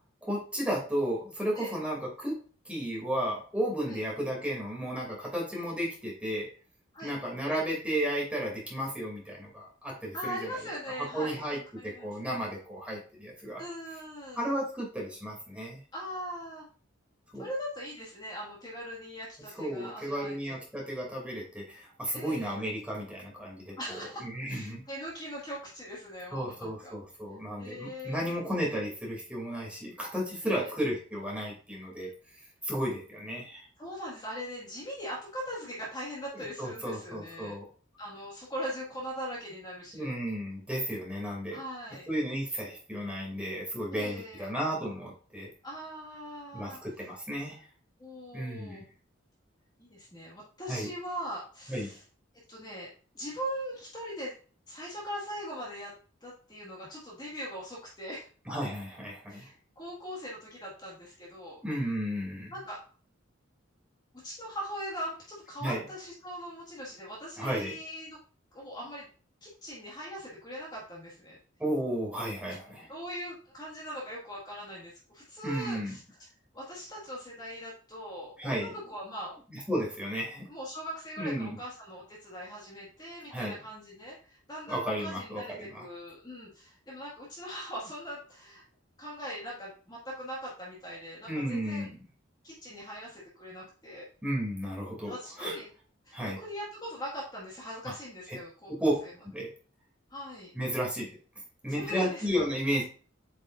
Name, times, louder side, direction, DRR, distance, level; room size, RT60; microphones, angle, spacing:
voice 1, 0.2-2.4 2.6-6.5 7.0-10.5 11.0-13.6 14.4-15.8 17.3-17.5 19.5-24.8 26.3-32.1 32.6-33.7 36.3-37.7 39.9-41.6 42.1-45.5 46.5-47.6 48.3-48.8 50.7-50.9 51.7-51.9 58.5-59.5 61.6-62.5 65.6-65.8 67.4-67.8 71.6-72.9 75.4-75.9 78.4-78.7 79.5-80.5 81.2-81.6 83.3-83.6 84.7-85.9 91.2-92.0 94.2-95.5 96.1-96.4 97.9-98.0 98.3-98.4 98.7-98.9 99.2-99.5 100.5-101.1 101.6-102.8, equal, 5° right, -2 dB, 2.5 m, -33 dB
voice 2, 10.1-12.1 13.6-14.5 15.9-16.7 17.4-20.6 22.1-22.6 23.8-26.9 27.6-28.5 30.4-30.7 33.8-37.6 38.0-40.1 41.5-42.1 43.9-44.5 45.6-46.8 48.0-48.8 49.8-52.0 52.5-54.4 54.7-55.9 56.2-58.3 59.3-61.6 62.5-62.8 64.1-68.2 68.5-69.1 69.4-71.4 72.7-76.0 76.5-79.4 80.5-88.6 89.0-91.9 92.4-94.1 95.0-95.7 96.0-98.7 99.0-99.1 100.1-100.5 101.7-102.5, equal, 20° left, -5 dB, 1.8 m, -41 dB
8.1 x 5.4 x 2.5 m, 0.38 s
head